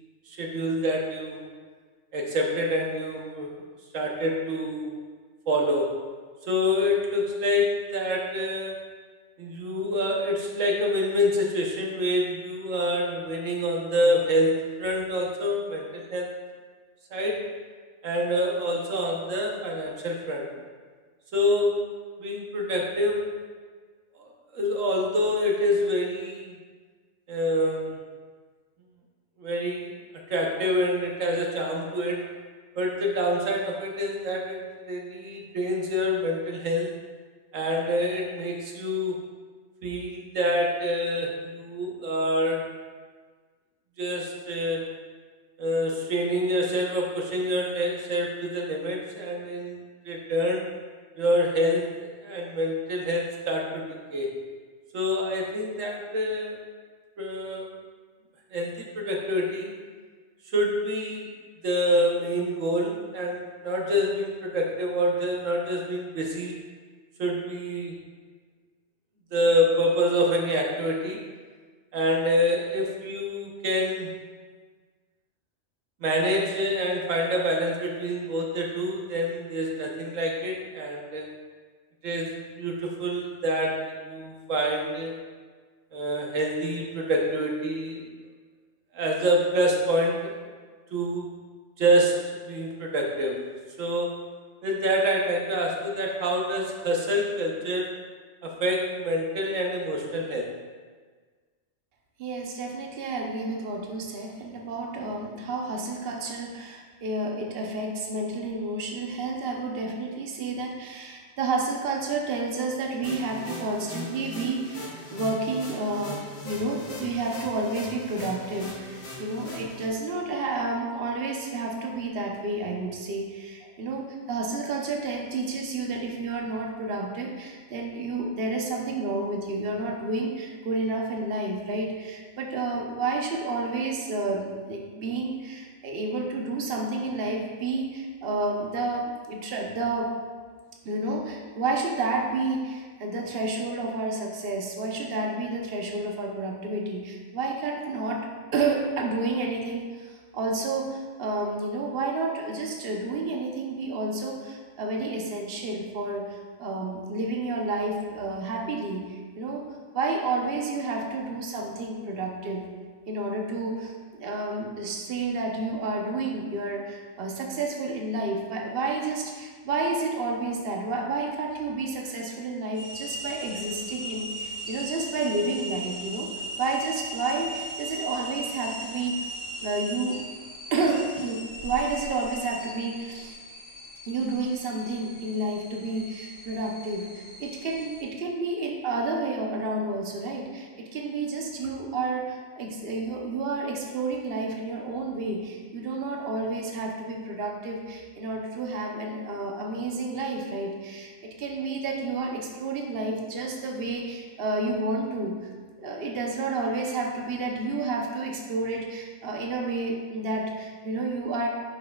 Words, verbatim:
schedule that you accepted and you started to follow. So it looks like that uh, you are, it's like a win-win situation where you are winning on the health front also, mental health side, and uh, also on the financial front. So being productive, uh, although it is very um, very attractive and it has a charm to it. But the downside of it is that it really drains your mental health and uh, it makes you feel that uh, you are just uh, uh, straining yourself or pushing yourself to the limits, and in return, your health and mental health start to decay. So I think that uh, uh, healthy productivity should be the main goal, and not just being productive or just, not just being busy should be the purpose of any activity. And uh, if you can manage it and find a balance between both the two, then there's nothing like it. And uh, it is beautiful that you find uh, healthy productivity as a plus point to just being productive. So, with that, I'd like to ask you that how does hustle culture affect mental and emotional health? Yes, definitely, I agree with what you said and about um, how hustle culture uh, it affects mental and emotional health. I would definitely say that the hustle culture tells us that we have to constantly be working. Uh, you know, we have to always be productive. You know, it does not um, always have to be that way. I would say, you know, the hustle culture te- teaches you that if you are not productive, then you there is something wrong with you. You are not doing good enough in life, right? But uh, why should always uh, like being able to do something in life be uh, the the you know why should that be the threshold of our success? Why should that be the threshold of our productivity? Why can't not doing anything also um, you know why not just uh, doing anything be also uh, very essential for um, living your life uh, happily? You know, why always you have to do something productive in order to um, say that you are doing you're uh, successful in life? Why, why just why is it always that? Why, why can't you be successful in life just by existing in, you know, just by living life? You know, why just why does it always have to be uh, you why does it always have to be you doing something in life to be productive? It can it can be in other way around also, right? It can be just you are ex- you, you are exploring life in your own way. You do not always have to be productive in order to have an uh, amazing life, right? It can be that you are exploring life just the way uh, you want to. Uh, it does not always have to be that you have to explore it uh, in a way that you know you are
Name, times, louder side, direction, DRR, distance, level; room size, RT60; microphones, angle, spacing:
voice 1, 0.3-1.5 2.1-3.5 3.9-4.9 5.5-6.0 6.5-8.8 9.4-16.4 17.1-17.4 18.0-20.5 21.3-21.8 22.2-23.3 24.2-26.6 27.3-28.0 29.4-29.9 30.3-32.3 32.8-37.0 37.5-39.2 39.8-42.7 44.0-44.9 45.6-49.8 50.0-50.7 51.2-54.3 54.9-56.6 57.2-57.7 58.5-59.7 60.5-61.3 61.6-66.6 67.2-68.0 69.3-71.2 71.9-74.1 76.0-81.3 82.0-85.2 85.9-88.1 88.9-90.4 90.9-91.3 91.8-93.4 93.8-94.2 94.6-98.0 98.4-100.6, equal, 85° right, 0 dB, 1.3 m, -26 dB
voice 2, 102.2-116.2 116.4-140.1 140.8-148.3 148.5-159.7 159.9-162.6 163.1-176.3 176.6-179.3 179.6-180.2 180.7-183.4 184.1-205.3 205.8-211.5, right 3 dB, 55° right, 0 dB, 1.0 m, -30 dB
sound 1, 113.0-119.9, left 2 dB, 85° left, 1.6 m, -40 dB
sound 2, 172.7-188.1, right 1 dB, 20° left, 2.1 m, -38 dB
10.5 x 5.3 x 2.3 m, 1.5 s
omnidirectional pair, 1.3 m